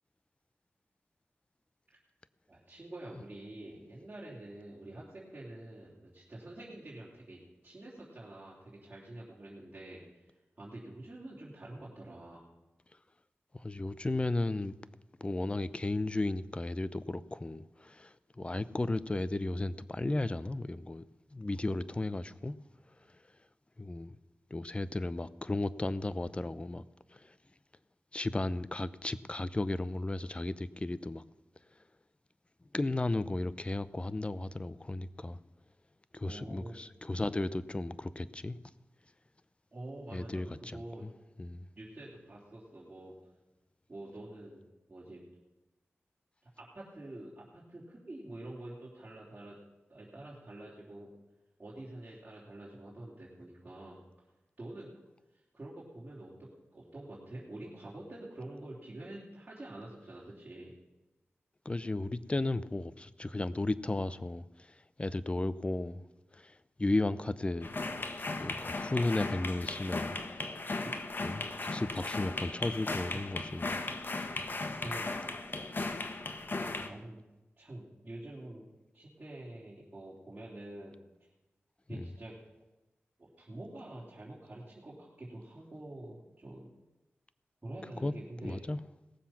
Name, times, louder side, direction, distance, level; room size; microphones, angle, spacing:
voice 1, 2.5-12.4 36.2-36.8 39.7-41.1 41.8-43.1 43.9-44.6 44.9-45.2 46.4-49.6 49.9-51.1 51.6-54.0 54.6-54.9 55.3-60.7 70.8-70.9 73.1-73.2 74.8-75.5 76.6-77.2 77.6-78.6 78.9-81.3 81.9-82.3 83.2-86.7 87.6-88.6, right 1 dB, 30° right, 3.2 m, -47 dB
voice 2, 13.5-14.7 15.2-21.0 21.3-22.6 23.8-24.2 24.5-26.8 27.1-27.3 28.1-31.2 32.7-35.4 36.1-38.6 40.1-41.1 41.4-41.6 61.6-66.0 66.3-67.7 68.4-70.2 71.2-73.8 74.4-74.6 81.9-82.1 88.0-88.1 88.4-88.8, left 2 dB, 25° left, 0.6 m, -34 dB
sound 1, 67.6-76.9, left 3 dB, 45° left, 1.1 m, -37 dB
18.5 x 7.4 x 5.7 m
cardioid pair, 65°, 5 cm